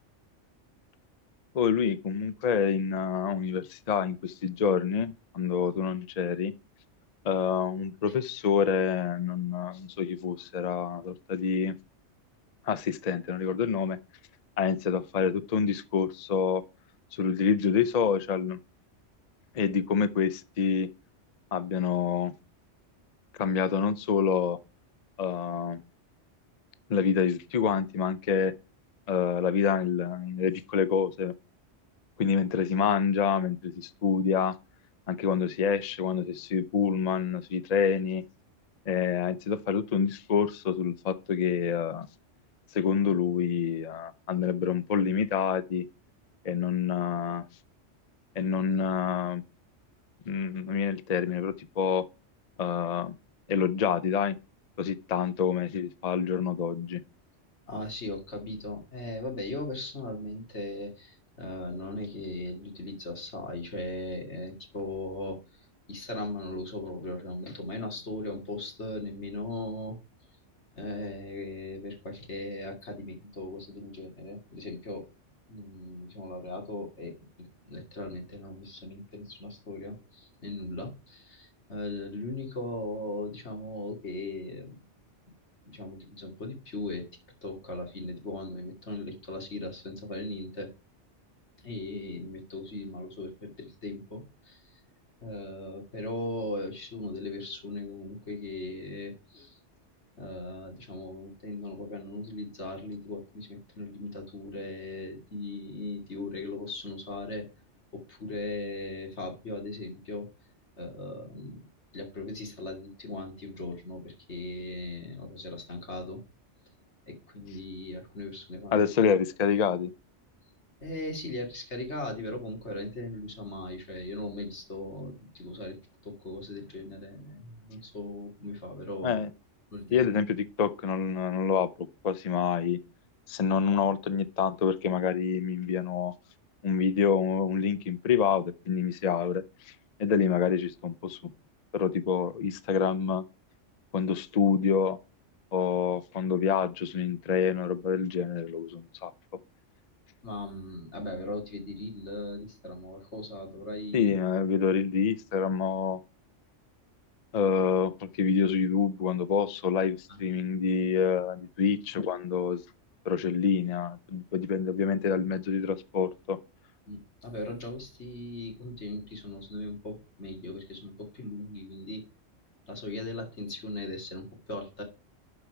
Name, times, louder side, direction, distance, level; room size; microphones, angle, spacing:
voice 1, 1.5-6.5 7.2-11.7 12.6-14.0 14.6-16.6 17.1-18.6 19.5-20.9 21.5-22.3 23.4-24.6 25.2-25.8 26.9-28.5 29.1-31.3 32.2-34.5 35.1-38.2 38.9-42.1 42.7-45.9 46.4-47.5 48.4-49.4 50.3-52.0 52.6-53.2 53.5-54.4 54.8-57.0 118.7-119.9 129.0-129.3 129.9-132.8 133.3-136.1 136.6-139.7 140.0-141.3 141.7-143.2 143.9-145.0 145.5-149.1 153.9-156.0 157.3-162.6 163.1-166.4, left 7 dB, 50° left, 0.5 m, -27 dB
voice 2, 57.7-70.0 70.8-75.1 75.5-84.8 85.7-87.1 87.4-90.7 91.6-94.8 95.2-99.6 100.2-107.5 107.9-110.3 110.8-111.7 111.9-116.2 117.1-118.9 120.8-125.8 126.0-129.2 129.7-130.1 150.2-154.1 160.1-160.2 166.9-172.0 172.7-174.8, left 2 dB, 65° left, 2.8 m, -38 dB
11.5 x 4.9 x 4.7 m
omnidirectional pair, 1.2 m